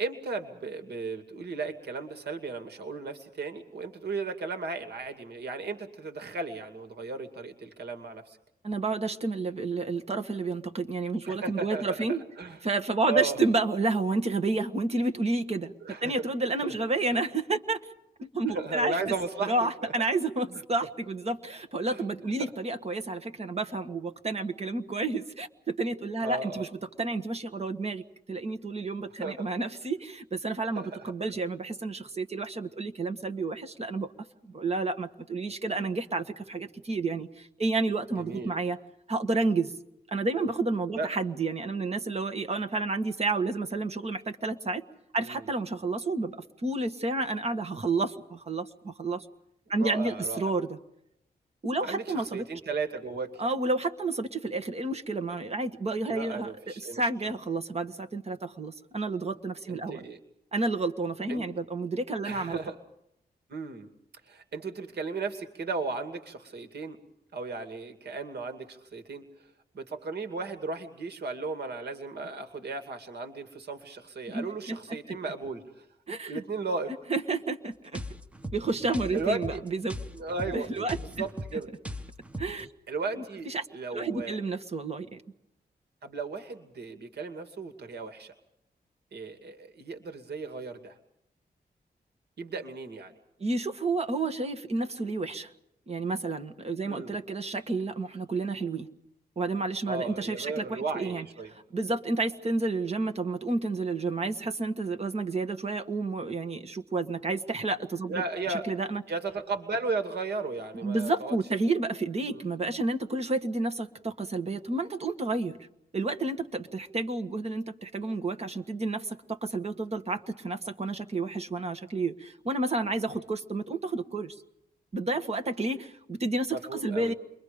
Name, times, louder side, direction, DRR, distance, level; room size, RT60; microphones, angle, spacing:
voice 1, 0.0-8.4 11.3-12.6 13.1-13.5 15.8-16.1 16.6-16.7 18.5-19.5 19.8-19.9 20.5-20.6 21.9-22.0 22.4-22.5 26.2-26.7 29.2-29.5 30.8-31.0 38.2-38.6 40.3-40.5 40.9-41.1 45.2-45.5 49.8-50.5 51.8-53.4 56.1-57.3 59.7-60.2 61.3-61.5 62.2-62.7 63.5-63.9 64.3-67.0 67.3-69.3 69.7-75.8 76.3-76.9 79.1-79.6 80.1-80.7 81.0-81.7 82.9-84.4 86.0-88.3 89.1-91.0 92.4-93.1 96.8-97.2 99.9-101.5 108.1-108.7 109.1-111.4 112.3-112.4 126.5-127.1, right 3 dB, 85° right, 7 dB, 2.4 m, -35 dB
voice 2, 8.6-12.2 12.6-17.8 18.2-19.1 19.4-26.7 27.0-28.0 28.3-34.1 34.4-38.8 39.1-39.7 40.1-44.8 45.1-49.3 49.7-50.8 51.6-52.5 53.4-60.0 60.5-62.6 74.3-75.0 76.1-76.4 77.1-78.0 78.5-79.9 80.5-81.2 82.4-82.7 83.1-83.6 83.9-85.2 93.4-95.5 95.9-98.9 99.3-109.0 110.8-115.6 115.9-124.4 124.9-127.1, right 3 dB, 40° right, 7 dB, 1.7 m, -30 dB
sound 1, 77.9-82.7, equal, 5° right, 1.0 m, -39 dB
29.0 x 23.0 x 5.2 m, 0.80 s
wide cardioid pair, 165°, 17 cm